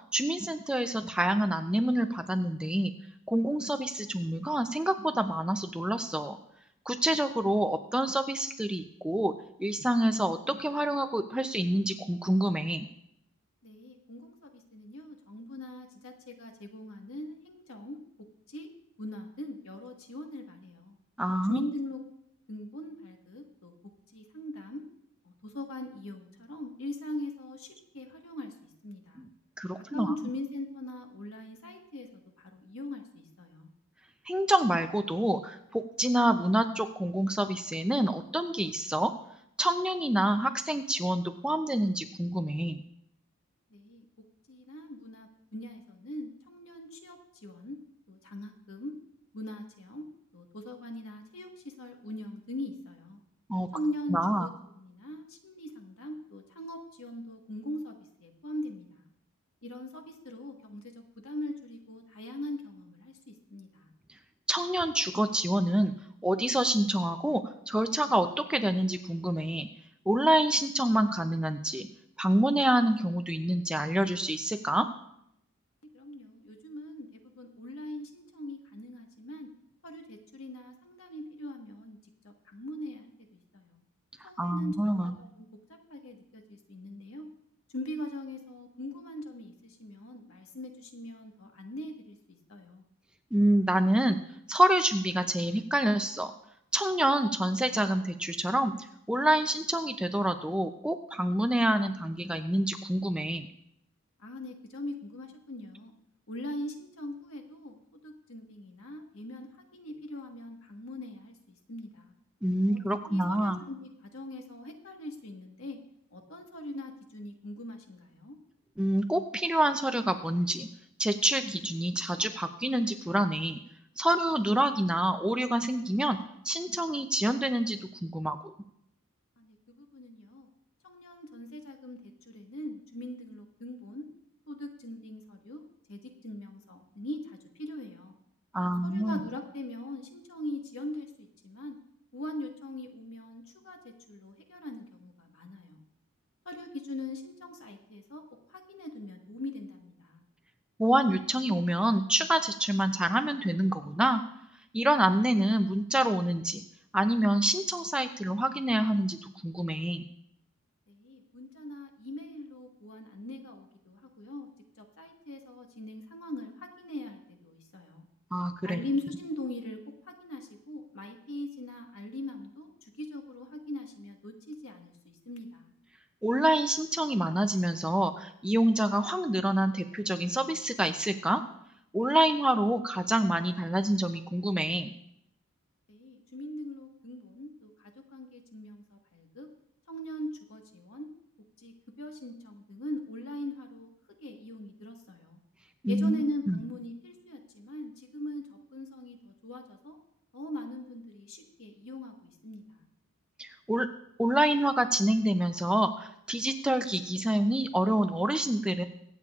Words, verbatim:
주민센터에서 다양한 안내문을 받았는데 공공 서비스 종류가 생각보다 많아서 놀랐어. 구체적으로 어떤 서비스들이 있고 일상에서 어떻게 활용하고 할 수 있는지 공- 궁금해. 네, 공공 서비스는요, 정부나 지자체가 제공하는 행정, 복지, 문화 등 여러 지원을 말해요. 아, 주민등록 등본 발급, 또 복지 상담, 어, 도서관 이용처럼 일상에서 쉽게 활용할 수 있습니다. 가까운 그렇구나. 주민센터나 온라인 사이트에서도 바로 이용할 수 있어요. 행정 말고도 복지나 문화 쪽 공공 서비스에는 어떤 게 있어? 청년이나 학생 지원도 포함되는지 궁금해. 네, 복지나 문화 분야에서는 청년 취업 지원, 또 장학금, 문화 체험, 또 도서관이나 체육시설 운영 등이 있어요. 어, 청년 주거 그렇구나. 지원이나 심리 상담, 또 창업 지원도 공공 서비스에 포함됩니다. 이런 서비스로 경제적 부담을 줄이고 다양한 경험을 할 수 있습니다. 청년 주거 지원은 어디서 신청하고 절차가 어떻게 되는지 궁금해. 온라인 신청만 가능한지, 방문해야 하는 경우도 있는지 알려줄 수 있을까? 네, 그럼요. 요즘은 대부분 온라인 신청이 가능하지만 서류 제출이나 상담이 필요하면 직접 방문해야 할 때도 있어요. 처음에는 아, 절차가 좀 복잡하게 느껴질 수 있는데요. 준비 과정에서 궁금한 점이 있으시면 말씀해 주시면 더 안내해 드릴 수 있어요. 음, 나는 서류 준비가 제일 헷갈렸어. 청년 전세자금 대출처럼 온라인 신청이 되더라도 꼭 방문해야 하는 단계가 있는지 궁금해. 아, 네. 그 점이 궁금하셨군요. 온라인 신청 후에도 소득 증빙이나 대면 확인이 필요하면 방문해야 할 수 있습니다. 음, 어, 특히 서류 그렇구나. 준비 과정에서 헷갈릴 수 있는데 어떤 서류나 기준이 궁금하신가요? 음, 꼭 필요한 서류가 뭔지, 제출 기준이 자주 바뀌는지 불안해. 서류 누락이나 오류가 생기면 신청이 지연되는지도 궁금하고. 아, 네. 그 부분은요. 청년 전세자금 대출에는 주민등록 등본, 소득증빙 서류, 재직증명서 등이 자주 필요해요. 어, 서류가 아, 누락되면 신청이 지연될 수 있지만 보완 요청이 오면 추가 제출로 해결하는 경우가 많아요. 서류 기준은 신청 사이트에서 꼭 확인해 두면 도움이 된답니다. 보완 요청이 오면 추가 제출만 잘하면 되는 거구나. 이런 안내는 문자로 오는지 아니면 신청 사이트를 확인해야 하는지도 궁금해. 네, 문자나 이메일로 보완 안내가 오기도 하고요. 직접 사이트에서 진행 상황을 확인해야 할 때도 있어요. 아, 그래. 알림 수신 동의를 꼭 확인하시고 마이 페이지나 알림함도 주기적으로 확인하시면 놓치지 않을 수 있습니다. 온라인 신청이 많아지면서 이용자가 확 늘어난 대표적인 서비스가 있을까? 온라인화로 가장 많이 달라진 점이 궁금해. 네, 주민등록 등본, 또 가족관계 증명서 발급, 청년 주거 지원, 복지 급여 신청 등은 온라인화로 크게 이용이 늘었어요. 예전에는 음, 방문이 필수였지만 지금은 접근성이 더 좋아져서 더 많은 분들이 쉽게 이용하고 있습니다. 올- 온라인화가 진행되면서 디지털 기기 사용이 어려운 어르신들은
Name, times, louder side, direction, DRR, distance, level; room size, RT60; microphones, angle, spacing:
voice 1, 0.1-2.9 3.3-6.4 6.9-9.3 9.6-12.9 21.2-21.6 29.2-29.3 29.6-30.1 34.3-39.1 39.6-42.8 53.5-53.7 54.1-54.5 64.5-65.9 66.2-69.7 70.1-71.9 72.2-74.9 84.4-85.1 93.3-94.2 94.5-96.3 96.7-103.5 112.4-113.6 118.8-120.7 121.0-123.6 124.0-126.2 126.4-128.4 138.5-139.2 150.8-154.2 154.7-156.6 156.9-159.2 159.4-160.0 168.3-168.8 176.2-181.4 181.9-184.9 195.8-196.6 203.4-203.9 204.2-208.8, right 1 dB, 5° right, 7 dB, 0.4 m, -27 dB
voice 2, 13.6-18.0 18.5-18.7 19.0-21.0 21.5-22.0 22.5-23.7 24.1-24.8 25.2-28.6 28.8-29.3 29.8-33.7 43.7-44.0 44.5-47.8 48.1-48.9 49.3-50.1 50.3-53.2 53.7-59.1 59.6-60.8 61.2-63.9 75.9-79.5 79.8-82.0 82.2-83.8 84.2-87.3 87.7-92.8 104.2-105.9 106.3-107.8 108.0-112.1 112.7-112.8 113.1-115.8 116.1-118.4 129.4-130.5 130.8-134.1 134.5-138.2 138.6-141.8 142.1-143.8 144.1-145.8 146.4-148.2 148.5-150.2 160.9-164.5 164.8-168.1 168.6-169.8 170.0-175.7 185.9-189.5 189.9-191.1 191.6-193.9 194.2-195.4 195.9-200.0 200.3-202.9, left 1 dB, 70° left, 3 dB, 1.4 m, -41 dB
23.5 x 8.4 x 2.4 m, 0.75 s
head